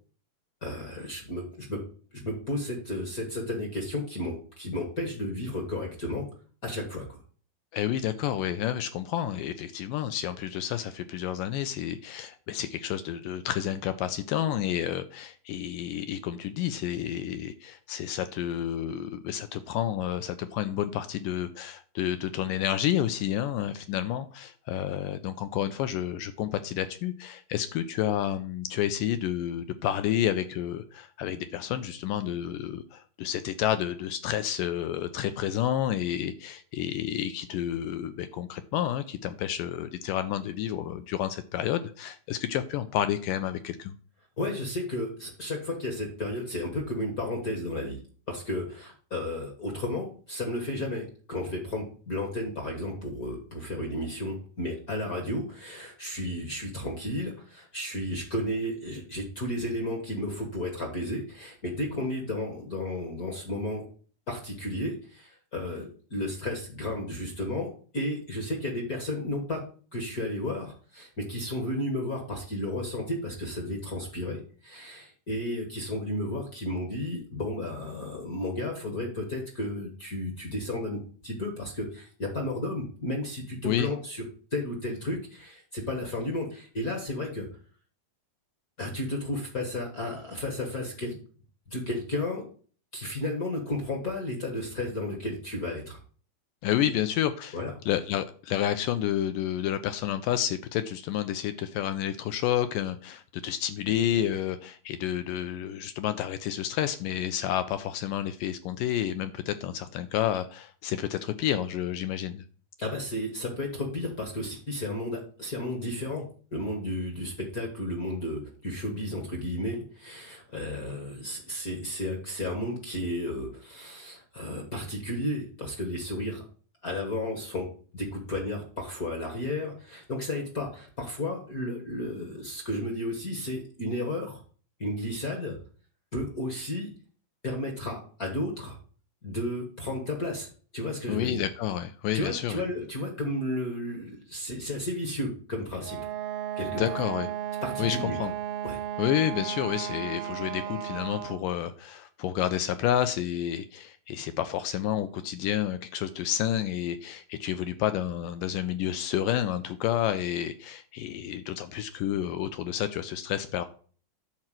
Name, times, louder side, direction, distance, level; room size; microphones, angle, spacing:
voice 1, 0.6-1.8 2.1-6.3 6.6-7.2 44.4-48.0 48.3-63.8 64.3-69.6 69.9-84.2 84.5-87.5 88.8-91.2 91.7-92.4 92.9-96.0 96.8-96.9 97.5-97.7 112.8-116.2 116.5-126.4 126.8-127.7 127.9-134.4 134.8-135.6 136.1-136.9 137.4-138.7 139.2-141.4 142.1-146.0 146.6-146.8 147.6-148.3 148.6-148.8, left 1 dB, 45° left, 1.1 m, -33 dB
voice 2, 7.7-43.9 83.6-83.9 96.6-97.6 97.9-112.4 141.1-142.6 146.8-147.3 147.8-148.3 149.0-163.6, left 11 dB, 80° left, 2.0 m, -30 dB
Wind instrument woodwind instrument, 145.8-151.5, right 11 dB, 80° right, 2.5 m, -34 dB
10.5 x 4.4 x 7.6 m
omnidirectional pair, 4.3 m